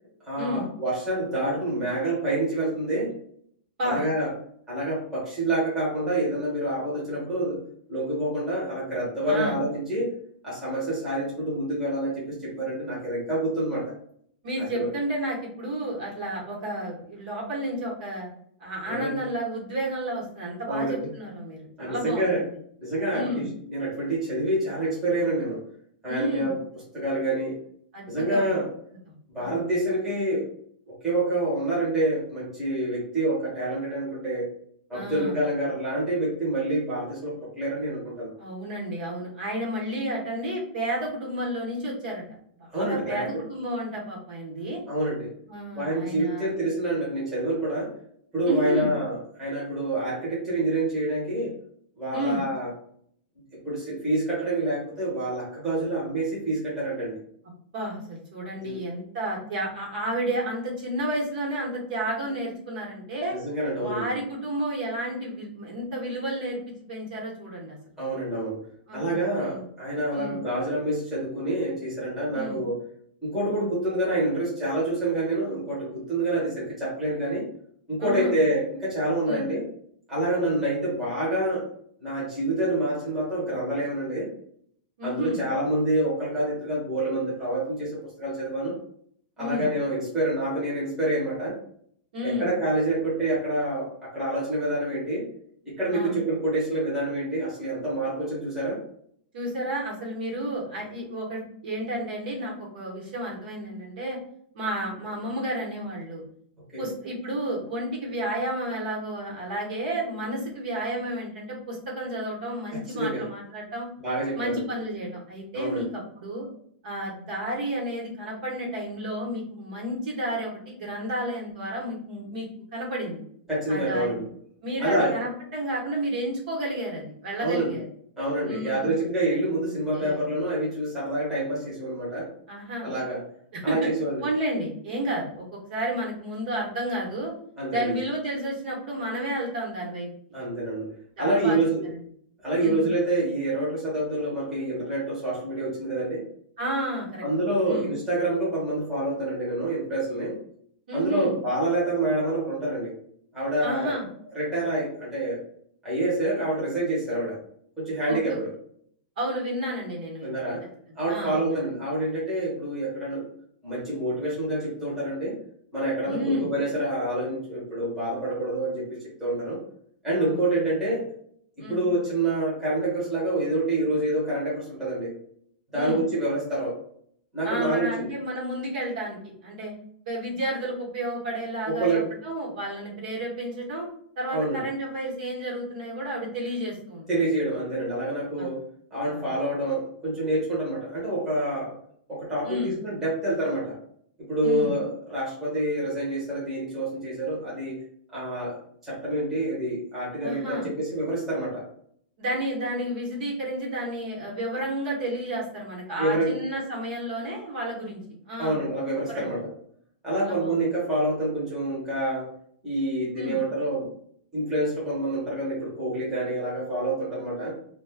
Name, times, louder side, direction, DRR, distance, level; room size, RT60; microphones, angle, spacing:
voice 1, 0.3-3.1 3.8-4.3 4.7-7.6 7.9-10.2 10.4-13.9 14.7-14.9 18.9-19.2 20.7-21.1 21.8-22.4 22.8-25.6 26.0-26.6 26.9-27.6 28.1-28.7 29.3-30.5 30.9-34.5 34.9-38.3 42.7-43.5 44.9-45.3 45.7-47.9 48.3-51.5 52.0-52.7 53.5-57.2 58.6-58.8 63.3-64.1 68.0-68.6 68.9-72.8 73.2-77.5 77.9-79.7 80.1-81.7 82.0-84.3 85.0-88.8 89.4-91.6 92.2-95.3 95.7-98.8 106.7-106.9 112.9-113.3 114.0-114.6 115.5-115.9 123.5-124.3 124.8-125.2 127.4-127.8 128.2-132.3 132.8-133.2 133.6-134.2 137.6-138.0 140.3-140.9 141.2-141.8 142.4-146.3 147.2-150.4 150.9-152.9 153.3-154.0 154.3-155.4 155.8-157.4 157.8-158.5 160.2-160.6 161.0-163.2 163.6-165.4 165.7-169.6 170.0-171.0 171.6-175.2 175.7-176.8 177.3-178.1 181.7-182.1 184.3-184.6 187.1-188.6 188.9-191.8 192.1-193.8 194.2-197.8 198.1-198.6 198.8-201.6 206.0-206.4 208.4-209.5 210.0-212.3 212.6-213.9 214.3-217.6, right 1 dB, 5° right, -9 dB, 0.8 m, -27 dB
voice 2, 9.3-9.6 14.4-18.3 18.6-22.5 23.1-23.5 26.1-26.6 27.9-28.6 29.3-29.7 34.9-35.5 38.4-44.8 45.5-46.5 48.5-48.9 52.1-52.4 57.7-63.4 63.8-66.6 66.9-67.8 68.9-69.7 70.1-70.4 72.3-72.6 78.0-78.4 79.3-79.5 85.0-85.4 89.4-89.7 92.1-92.5 95.9-96.1 99.3-104.2 104.5-106.2 106.8-113.9 114.4-116.5 116.8-123.2 123.7-124.2 124.6-127.9 128.4-129.1 129.7-130.2 132.5-132.9 133.5-133.9 134.2-137.3 137.7-140.1 141.2-141.6 142.6-142.9 146.6-147.2 147.6-147.9 150.9-151.4 153.6-154.1 158.1-158.4 159.2-160.3 160.9-161.7 166.0-166.5 170.2-170.5 171.6-171.8 175.7-176.0 177.4-179.7 180.0-181.9 182.2-183.9 184.2-187.1 188.4-188.5 189.1-189.4 192.4-192.7 194.4-194.8 200.2-200.7 202.2-208.0 208.3-208.6 209.1-209.4 210.1-210.7 213.2-213.4, right 1 dB, 55° right, -3 dB, 1.1 m, -31 dB
2.3 x 2.2 x 3.3 m, 0.64 s
supercardioid pair, 175°, 6 cm